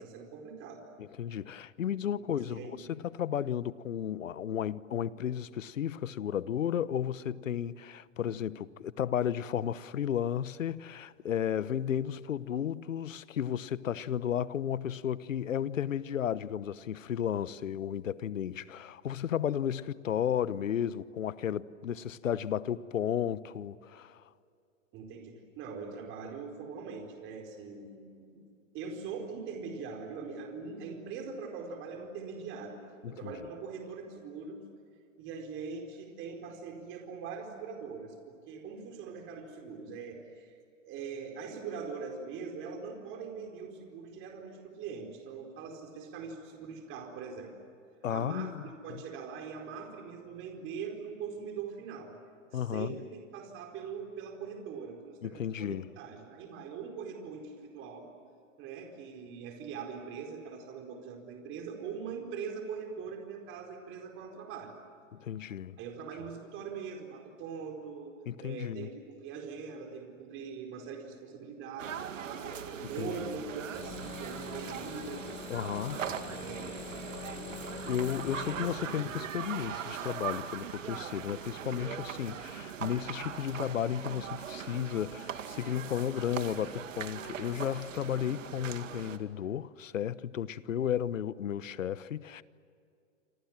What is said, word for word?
Tá sendo complicado. Entendi. E me diz uma coisa, Sim. você está trabalhando com uma, uma uma empresa específica, seguradora, ou você tem, por exemplo, trabalha de forma freelancer, eh, vendendo os produtos que você está chegando lá como uma pessoa que é um intermediário, digamos assim, freelancer ou independente? Ou você trabalha no escritório mesmo, com aquela necessidade de bater o ponto? Entendi. Não, eu trabalho formalmente, né? Assim, eu sou intermediário, a, minha- a minha- a empresa para a qual eu trabalho é um intermediário. Eu trabalho Entendi. numa corretora de seguros e a gente tem parceria com várias seguradoras, porque como funciona o mercado de seguros? É, é, as seguradoras mesmo, elas não podem vender o seguro diretamente para o cliente. Então, fala assim, especificamente do seguro de carro, por exemplo. A Mafre Ah, não pode chegar lá e a Mafre mesmo vender para o consumidor final. Sempre aham, tem que passar pelo, pela corretora, por um esquema de entendi. corretagem. Aí vai ou um corretor individual, né, que é filiado à empresa, cadastrado no banco de dados da empresa, ou uma empresa corretora, que nem o caso da empresa com a qual eu trabalho. Entendi. Aí eu trabalho no escritório mesmo, bato ponto, é, tenho Entendi. que cumprir agenda, tenho que cumprir uma série de responsabilidades, ou Entendi. contratos que são garantidas. Aham. Eu, eu sei que você tem muita experiência de trabalho, pelo que eu percebo, né? Principalmente assim, nesse tipo de trabalho em que você precisa seguir um cronograma, bater ponto. Eu já trabalhei como empreendedor, certo? Então, tipo, eu era o meu, o meu chefe.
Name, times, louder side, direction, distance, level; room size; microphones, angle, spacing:
voice 1, 0.0-0.9 2.2-2.8 24.9-28.4 28.7-32.8 33.1-34.6 35.2-40.6 40.8-47.5 48.1-52.1 52.5-58.1 58.6-64.7 65.8-75.5 75.8-76.8 78.9-79.2, right 5 dB, 30° right, 4.6 m, -42 dB
voice 2, 1.0-24.2 33.0-33.3 48.0-48.6 48.9-49.0 52.5-52.9 55.2-55.9 65.2-65.8 68.3-68.9 73.0-73.3 75.5-76.0 77.9-92.4, left 9 dB, 75° left, 1.1 m, -33 dB
sound 1, 71.8-89.2, right 8 dB, 70° right, 2.3 m, -40 dB
sound 2, 73.7-79.6 79.8-79.9, left 4 dB, 15° left, 5.4 m, -45 dB
28.5 x 27.0 x 7.5 m
hypercardioid pair, 125°, 39 cm